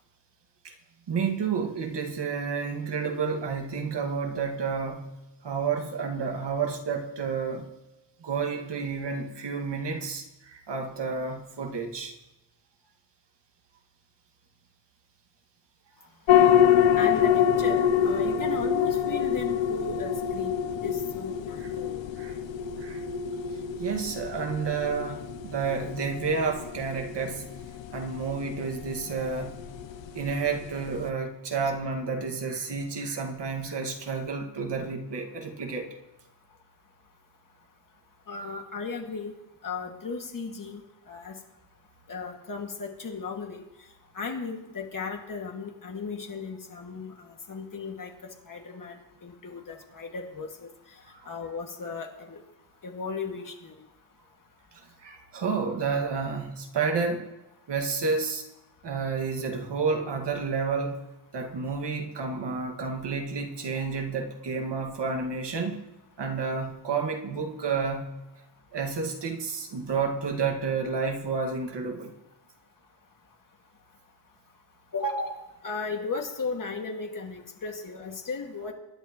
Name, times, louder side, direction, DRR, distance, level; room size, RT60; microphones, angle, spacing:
voice 1, 1.1-5.2 5.4-7.7 8.2-12.1 22.2-22.4 22.8-23.0 23.8-27.5 27.9-29.6 30.1-35.9 51.1-51.2 55.0-57.3 57.7-58.4 58.8-61.0 61.3-65.8 66.2-68.2 68.7-72.1, right 5 dB, 65° right, 3 dB, 2.0 m, -30 dB
sound 1, 16.3-31.1, left 9 dB, 90° left, 0.7 m, -26 dB
voice 2, 17.0-17.8 18.0-20.5 20.8-22.0 38.3-39.4 39.6-40.8 41.1-41.4 42.1-43.6 44.1-48.1 48.5-50.7 51.3-52.4 52.8-53.7 74.9-78.7, left 4 dB, 45° left, 2 dB, 2.1 m, -35 dB
24.5 x 11.0 x 3.0 m, 0.99 s
wide cardioid pair, 120°, 44 cm